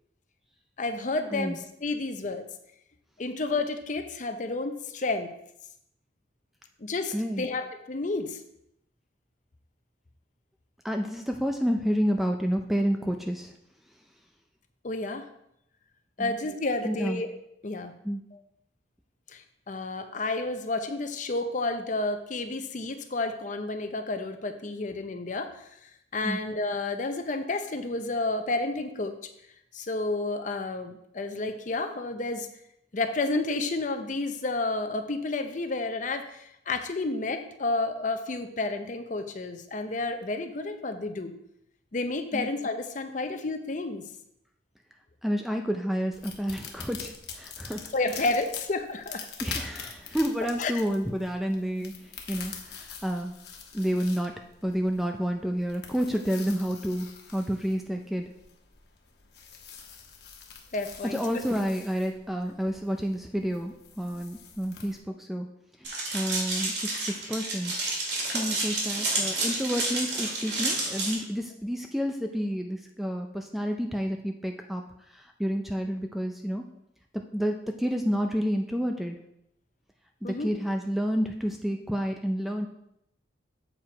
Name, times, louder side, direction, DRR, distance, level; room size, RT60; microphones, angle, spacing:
voice 1, 0.8-2.5 3.2-5.3 6.8-8.4 14.8-15.2 16.2-17.3 17.6-17.9 18.3-18.4 19.3-29.2 29.7-32.5 32.9-41.4 41.9-44.0 47.9-49.3 50.6-50.7 60.7-61.2 80.2-80.5, left 2 dB, 40° left, 8 dB, 0.6 m, -31 dB
voice 2, 7.1-7.5 10.8-13.5 16.2-16.3 16.8-17.2 18.0-18.2 26.2-26.4 42.3-42.5 45.2-47.9 49.4-53.3 53.7-54.3 54.6-58.3 61.0-65.5 65.8-67.7 68.3-76.6 77.1-79.2 80.2-82.7, equal, ahead, 4 dB, 0.4 m, -30 dB
sound 1, 46.1-65.0, left 6 dB, 60° left, 1.0 m, -45 dB
sound 2, 65.8-71.1, right 2 dB, 60° right, 2.0 m, -30 dB
7.5 x 4.8 x 4.4 m, 0.78 s
head